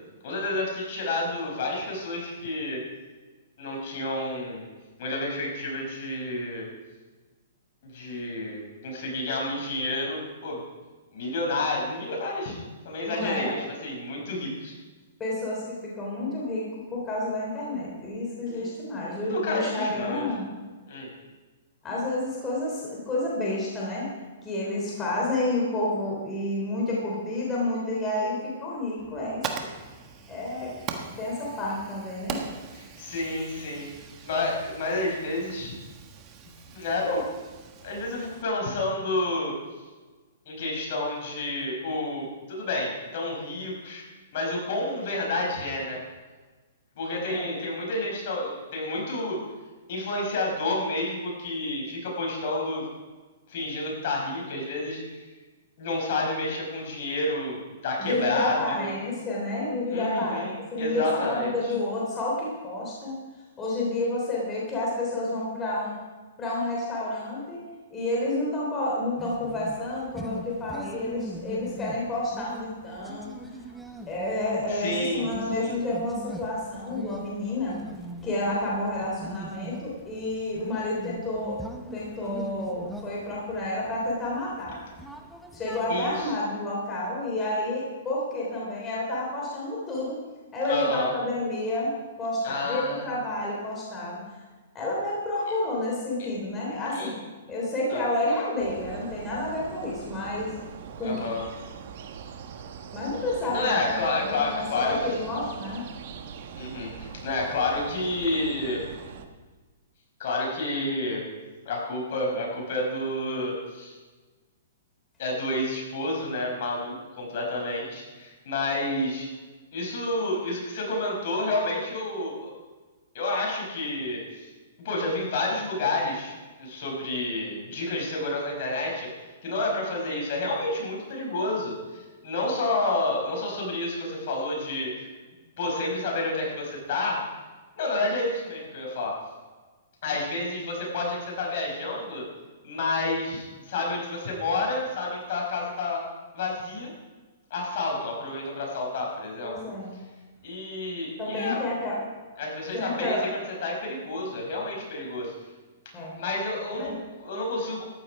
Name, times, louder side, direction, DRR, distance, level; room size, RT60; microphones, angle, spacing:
voice 1, 0.2-2.8 3.6-4.6 5.0-6.7 7.8-10.6 11.1-14.7 18.5-18.7 19.0-20.3 20.9-21.1 32.7-33.9 34.2-35.7 36.7-37.3 37.8-39.6 40.5-44.0 44.3-46.0 47.0-49.4 49.9-52.8 53.5-55.3 55.8-58.9 59.9-60.5 60.8-61.5 74.7-75.3 75.6-75.8 85.9-86.3 90.7-91.1 92.4-93.1 96.9-97.1 97.9-98.0 101.0-101.4 103.4-105.0 106.6-108.8 110.2-111.2 111.7-114.0 115.2-119.3 119.7-122.5 123.1-124.5 124.8-129.1 129.4-135.1 135.6-137.2 137.8-139.1 140.0-142.2 142.6-146.0 146.3-146.9 147.5-149.5 150.4-151.6 152.4-155.3 156.2-157.8, left 2 dB, 50° left, -1 dB, 5.1 m, -30 dB
voice 2, 13.1-13.6 15.2-20.5 21.8-24.1 24.4-29.7 30.3-30.7 31.2-32.5 47.3-47.4 58.0-63.1 63.6-66.0 66.4-67.6 67.9-73.3 73.6-73.7 74.1-77.8 78.2-81.6 81.9-84.8 85.5-90.2 90.5-94.2 94.7-97.2 97.5-100.5 101.0-101.3 102.9-103.9 104.2-105.9 149.4-149.9 151.2-152.0 152.7-153.2 155.9-156.2 156.7-156.9, left 1 dB, 15° left, -4 dB, 3.4 m, -30 dB
Fire, 29.0-38.4, right 6 dB, 25° right, 1.4 m, -41 dB
sound 1, 69.2-86.4, right 1 dB, ahead, 1.0 m, -41 dB
sound 2, 98.6-109.3, right 7 dB, 55° right, 1.4 m, -42 dB
14.0 x 11.0 x 4.9 m, 1.3 s
hypercardioid pair, 150°, 0 cm